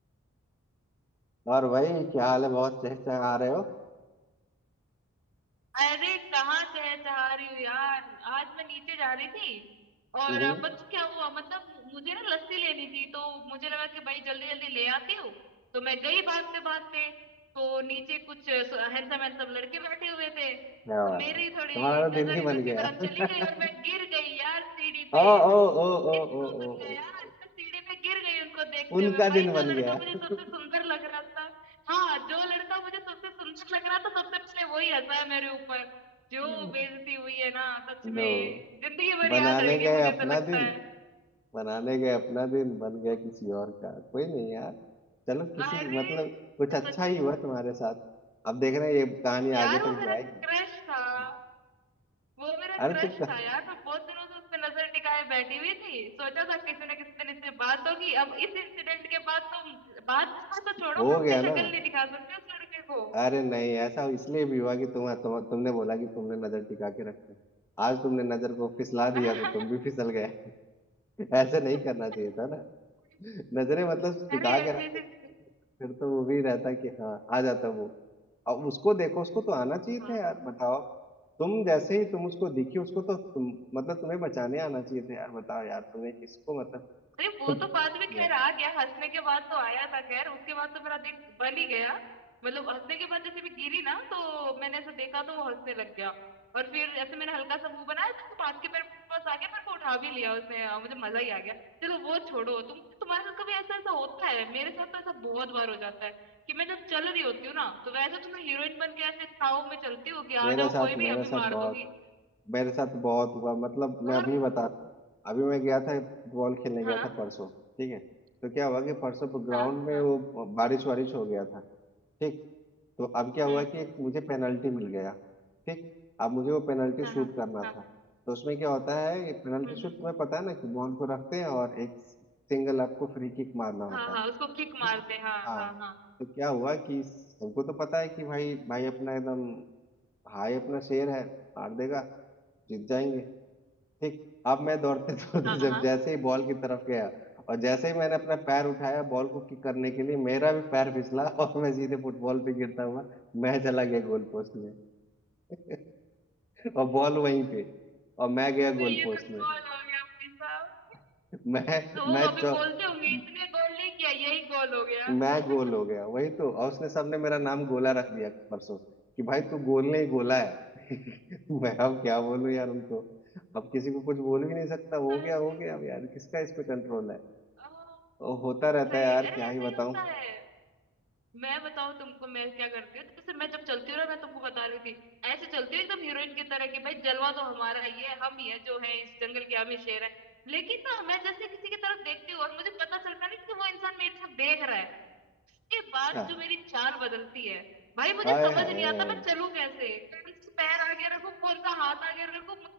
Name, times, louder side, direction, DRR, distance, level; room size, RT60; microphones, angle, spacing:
voice 1, 1.5-3.7 10.3-10.6 20.9-21.2 21.7-23.3 25.1-27.3 28.9-30.0 36.6-36.7 38.0-38.6 39.2-40.7 41.5-44.7 45.3-46.3 46.6-47.9 48.4-50.2 52.8-53.3 61.0-61.7 63.1-67.1 67.8-70.3 71.2-72.6 73.2-74.8 75.8-77.9 78.5-80.8 81.4-86.7 87.5-87.6 88.1-88.3 110.4-111.7 112.5-114.9 115.2-117.5 117.8-118.0 118.4-121.6 122.2-122.3 123.0-125.1 125.7-125.8 126.2-127.8 128.3-131.9 132.5-134.2 135.4-135.7 136.4-137.0 137.4-139.6 140.3-141.3 141.6-142.1 142.7-143.2 144.0-144.1 144.4-147.1 147.5-153.0 153.3-154.7 155.7-155.8 156.6-157.6 158.2-159.4 161.4-162.6 163.1-163.2 165.1-168.8 169.2-173.0 173.5-176.1 176.3-177.2 178.2-180.0 196.1-196.3 198.2-199.2, equal, 10° left, 6 dB, 1.3 m, -29 dB
voice 2, 5.7-9.6 10.1-15.3 15.7-17.1 17.5-20.6 21.0-25.4 26.1-26.5 26.8-27.2 27.6-34.2 34.5-35.9 36.3-40.8 45.6-46.3 46.8-46.9 49.5-50.2 50.4-51.4 52.4-63.2 69.1-69.6 74.3-75.1 80.0-80.2 87.2-92.0 92.4-96.1 96.5-98.1 98.4-98.8 99.1-101.5 101.8-106.1 106.5-111.9 114.1-114.3 116.8-117.1 119.5-120.1 123.5-123.7 127.0-127.3 127.6-127.8 129.6-129.9 133.9-136.0 145.4-145.8 158.8-160.7 161.9-165.2 175.1-175.4 177.6-178.0 178.9-180.4 181.3-184.9 185.2-190.1 190.5-194.9 195.7-197.6 198.0-202.7, right 5 dB, 85° right, 3 dB, 2.3 m, -32 dB
27.0 x 25.0 x 8.6 m, 1.2 s
head